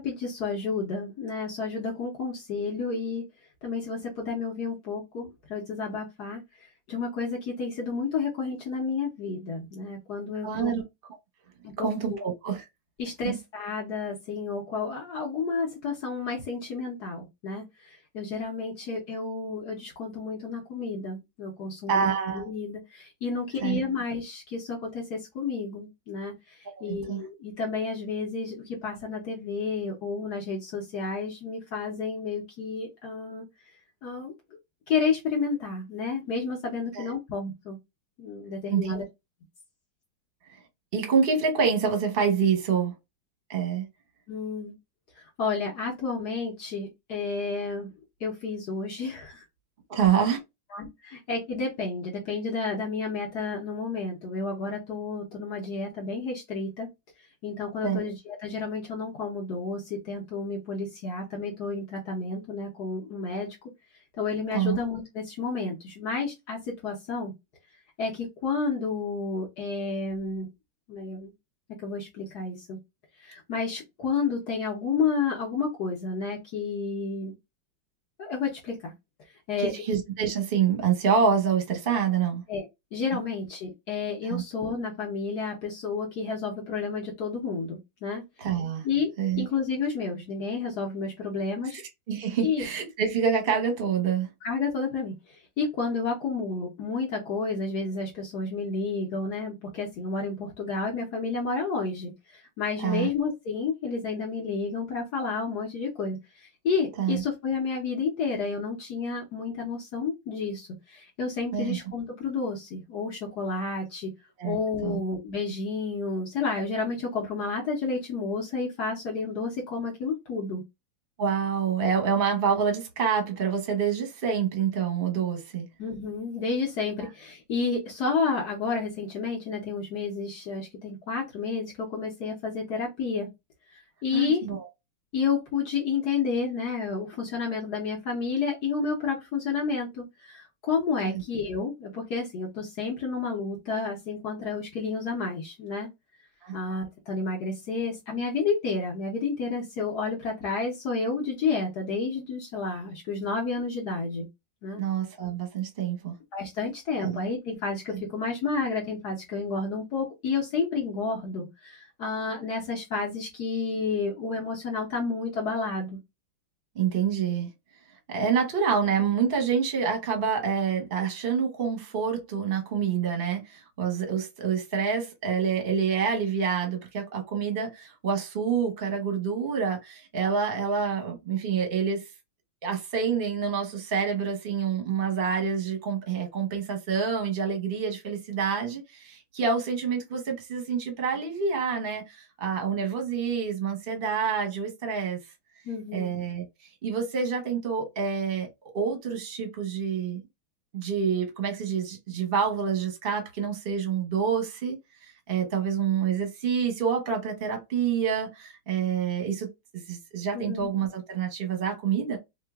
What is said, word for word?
Pedir sua ajuda, né, sua ajuda com conselho e também se você puder me ouvir um pouco para eu desabafar de uma coisa que tem sido muito recorrente na minha vida, né, quando eu tô Claro, con me um conta um pouco pouco. estressada, assim, ou com a alguma situação mais sentimental, né, eu geralmente eu eu desconto muito na comida, no consumo da Ah, comida, e não queria certo. mais que isso acontecesse comigo, né. Certo. E e também às vezes o que passa na T V ou nas redes sociais me fazem meio que, hã hã, querer experimentar, né, mesmo eu sabendo que não Certo. posso, em determinadas Entendi. E com que frequência você faz isso? Eh Hum, olha, atualmente, eh, eu fiz hoje, Tá. tá, é que depende, depende da da minha meta no momento. Eu agora tô tô numa dieta bem restrita, então quando eu tô de Certo. dieta geralmente eu não como doce, tento me policiar, também tô em tratamento, né, com um médico, então ele me Tá. ajuda muito nesses momentos. Mas a situação é que quando, eh, como é como é que eu vou explicar isso? Mas quando tem alguma alguma coisa, né, que eu vou te explicar, Que eh te que te deixa, assim, ansiosa ou estressada, não? É, Não? geralmente, eh, eu Tá. sou na família a pessoa que resolve o problema de todo mundo, né, Tá, e é. inclusive os meus, ninguém resolve meus problemas, e Você fica com a carga toda. carga toda pra mim. E quando eu acumulo muita coisa, às vezes as pessoas me ligam, né, porque assim, eu moro em Portugal e minha família mora longe, mas Tá. mesmo assim eles ainda me ligam pra falar um monte de coisa. E Tá. isso foi a minha vida inteira, eu não tinha muita noção disso. Eu sempre Aham. desconto para o doce, ou chocolate, Certo. ou beijinho, sei lá, eu geralmente eu compro uma lata de leite moça e faço ali um doce e como aquilo tudo. Uau, é é uma válvula de escape pra você desde sempre então, o doce? Uhum, desde sempre. Tá. E só agora recentemente, né, tem uns meses, acho que tem quatro meses que eu comecei a fazer terapia. Ah, que E bom. e eu pude entender, né, o funcionamento da minha família e o meu próprio funcionamento. Como é Hã. que eu é porque assim, eu tô sempre numa luta, assim, contra os quilinhos a mais, né, Tá. ah, tentando emagrecer, a minha vida inteira, a minha vida inteira, se eu olho pra trás, sou eu de dieta, desde os, sei lá, acho que os nove anos de idade, né. Nossa, bastante tempo. Bastante É, tempo, aí tem fases que eu é. fico mais magra, tem fases que eu engordo um pouco, e eu sempre engordo, hã, nessas fases que o emocional tá muito abalado. Entendi. É natural, né, muita gente acaba, eh, achando conforto na comida, né, os os o estresse, ele é ele é aliviado, porque a a comida, o açúcar, a gordura, ela ela, enfim, eles acendem no nosso cérebro, assim, um umas áreas de com eh, compensação e de alegria, de felicidade, que é o sentimento que você precisa sentir pra aliviar, né, a o nervosismo, a ansiedade, o estresse. Uhum. Eh, e você já tentou, eh, outros tipos de de como é que se diz? De válvulas de escape que não sejam o doce, eh, talvez um exercício ou a própria terapia, eh, isso s já tentou Uhum. algumas alternativas à comida?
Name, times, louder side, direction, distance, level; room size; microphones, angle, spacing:
voice 1, 0.0-3.2 3.6-6.4 6.9-10.7 11.6-12.2 13.0-33.4 34.0-34.3 34.9-37.8 38.2-39.0 44.3-44.7 45.4-47.9 48.2-49.4 50.7-56.9 57.4-63.5 64.2-67.3 68.0-70.5 70.9-71.3 71.8-72.8 73.2-77.3 78.2-78.9 79.5-79.7 82.5-82.7 82.9-88.2 88.8-89.1 89.4-91.8 92.4-92.7 94.4-102.1 102.6-114.1 114.4-120.6 125.8-133.3 133.7-134.4 135.1-145.9 146.5-154.3 154.6-154.8 156.3-166.0 195.6-196.1 210.3-210.7, left 4 dB, 60° left, 1.3 m, -31 dB
voice 2, 10.4-10.8 11.8-12.6 13.2-13.4 21.9-22.5 23.6-23.8 26.8-27.2 36.9-37.1 38.7-39.0 40.9-42.9 43.5-43.8 49.9-50.4 57.8-58.1 64.5-64.8 79.6-82.4 83.1-83.2 84.3-84.4 88.4-88.8 89.2-89.4 92.1-94.3 102.8-103.1 107.0-107.2 111.5-111.8 114.4-115.0 121.2-125.7 134.1-134.7 141.0-141.2 146.4-146.6 154.8-156.1 157.0-157.2 166.7-167.5 168.1-182.1 182.6-195.2 195.9-196.4 196.8-198.5 198.7-200.2 200.7-204.8 205.3-212.2, right 6 dB, 40° right, 0.9 m, -27 dB
4.5 x 2.4 x 2.3 m
omnidirectional pair, 2.2 m